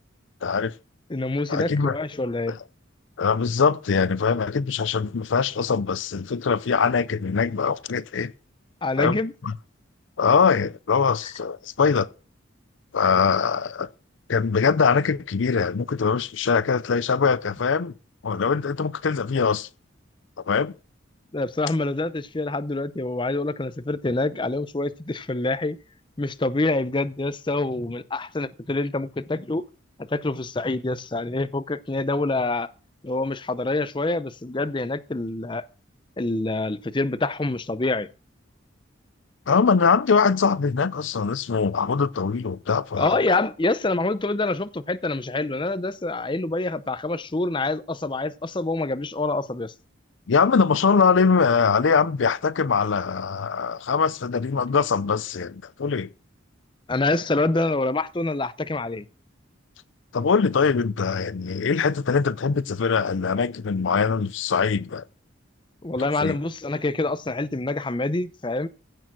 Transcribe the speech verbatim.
انت عارف. الناموسي ده اكيد. اكل وحش ولا ايه؟ آه بالظبط يعني فاهم، اكيد مش عشان ما فيهاش قصب، بس الفكره في عناكب هناك بقى وحاجات ايه. فاهم. عناجب. اه يعني اللي هو س- سبايدر. ف كان بجد عناكب كبيره، يعني ممكن تبقى ماشي في الشارع كده تلاقي شبكه، فاهم. لو انت انت ممكن تلزق فيها اصلا. تمام. لا بصراحة ما لزقتش فيها لحد دلوقتي، وعايز اقول لك انا سافرت هناك عليهم شوية فطير فلاحي مش طبيعي بجد يا اسطى، ومن احسن الفطير اللي انت ممكن تاكله هتاكله في الصعيد يا اسطى. يعني ايه، فكك ان هي دولة هو مش حضارية شوية، بس بجد هناك ال- ال- الفطير بتاعهم مش طبيعي. اه ما انا عندي واحد صاحبي هناك اصلا اسمه محمود الطويل وبتاع ف اه يا عم يس، انا محمود الطويل ده انا شفته في حته انا مش حلو، انا ده لسه قايل له بقى بتاع خمس شهور انا عايز قصب عايز قصب، وهو ما جابليش ولا قصب يا اسطى. يا عم ده ما شاء الله عليه. عليه يا عم بيحتكم على خمس فدانين قصب بس، يعني انت بتقول ايه؟ انا لسه الواد ده لو لمحته انا اللي هحتكم عليه. طب قول لي طيب، انت يعني ايه الحته اللي انت بتحب تسافرها، الاماكن المعينه اللي في الصعيد بقى؟ والله يا معلم فين؟ بص، انا كده كده اصلا عيلتي من نجع حمادي فاهم.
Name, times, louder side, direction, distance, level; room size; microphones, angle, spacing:
voice 1, 0.4-0.7 1.5-1.9 2.5-2.6 3.2-8.3 9.0-9.2 9.4-9.5 10.2-12.1 12.9-13.9 14.3-17.9 18.2-19.7 20.5-20.7 39.5-43.2 50.3-56.1 60.1-65.0 66.2-66.4, left 5 dB, 70° left, 0.5 m, -22 dB
voice 2, 1.1-2.5 8.8-9.3 21.3-25.8 26.2-29.6 30.1-32.7 33.0-35.6 36.2-38.1 43.0-49.7 56.9-59.1 65.8-68.7, left 2 dB, 25° left, 0.6 m, -26 dB
15.5 x 6.7 x 6.1 m
head